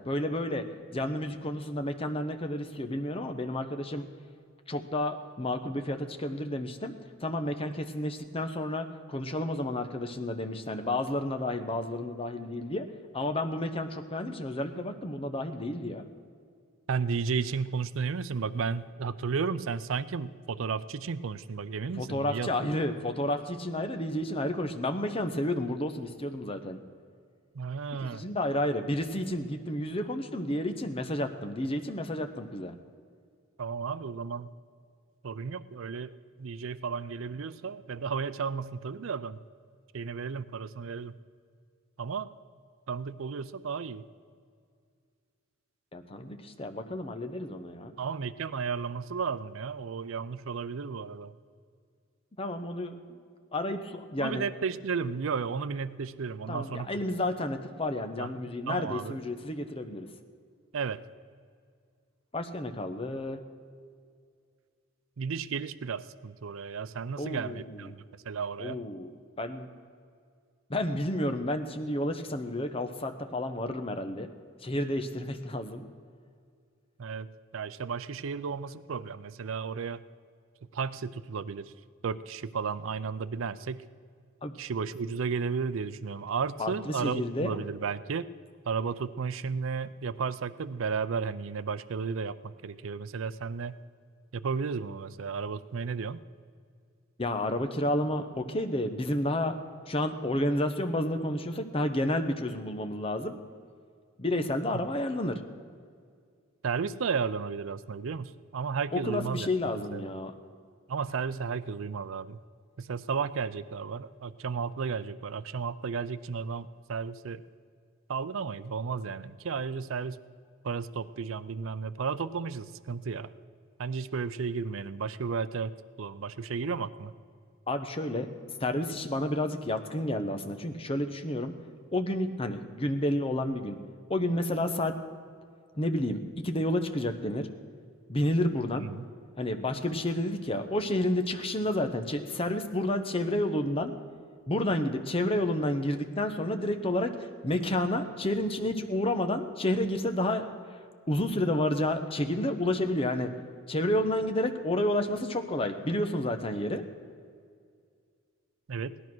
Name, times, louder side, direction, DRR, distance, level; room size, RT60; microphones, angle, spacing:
voice 1, 0.0-4.1 4.7-6.9 7.2-12.9 13.1-16.0 22.0-26.8 28.0-32.8 45.9-47.9 52.4-53.0 53.5-54.4 56.5-60.1 62.3-63.4 67.2-67.9 68.6-69.1 69.4-69.7 70.7-74.3 74.6-75.9 84.4-84.6 86.6-87.6 97.2-99.6 99.9-103.4 104.2-105.4 108.9-110.3 127.7-128.3 128.6-131.5 131.9-133.8 134.1-134.9 135.7-137.5 138.1-138.9 139.4-143.9 144.5-150.5 151.1-153.3 153.7-156.8, left 1 dB, 25° left, 8 dB, 0.9 m, -30 dB
voice 2, 16.9-22.5 27.5-28.3 33.6-34.5 35.2-39.4 39.9-41.2 42.0-42.3 42.9-44.0 48.0-51.3 54.2-57.0 58.2-58.3 58.7-59.2 60.7-61.0 65.2-68.8 77.0-80.0 80.7-81.7 82.0-83.8 84.6-88.2 88.6-93.8 94.3-96.2 106.6-109.5 109.9-110.0 110.9-112.4 112.8-117.4 118.1-120.2 120.6-123.3 123.8-125.7 126.0-127.1 138.8-139.1 158.7-159.0, right 5 dB, 75° right, 15 dB, 0.5 m, -33 dB
17.0 x 11.0 x 6.1 m, 2.1 s
head